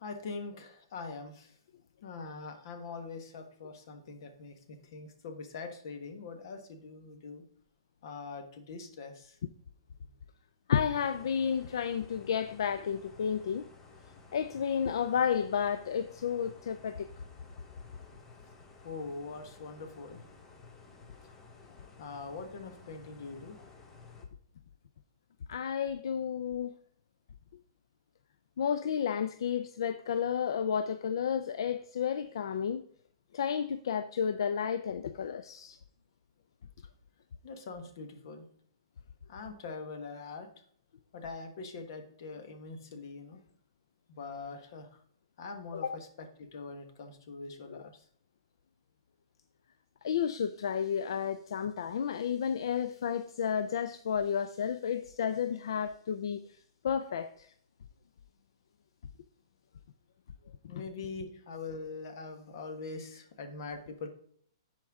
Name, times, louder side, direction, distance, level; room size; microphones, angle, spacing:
voice 1, 0.0-1.6 2.0-7.4 8.0-9.4 18.8-20.2 22.0-23.6 37.4-38.5 39.3-40.5 41.1-43.4 44.1-45.0 45.4-48.1 60.7-64.1, left 4 dB, 55° left, 1.2 m, -43 dB
voice 2, 10.7-13.7 14.3-17.1 25.5-26.7 28.6-32.8 33.3-35.8 45.7-46.0 47.7-47.8 50.0-56.6 56.8-57.5, left 7 dB, 70° left, 0.4 m, -32 dB
sound 1, 10.9-24.3, left 4 dB, 15° left, 0.8 m, -54 dB
10.5 x 4.5 x 3.5 m
hypercardioid pair, 160°, 3 cm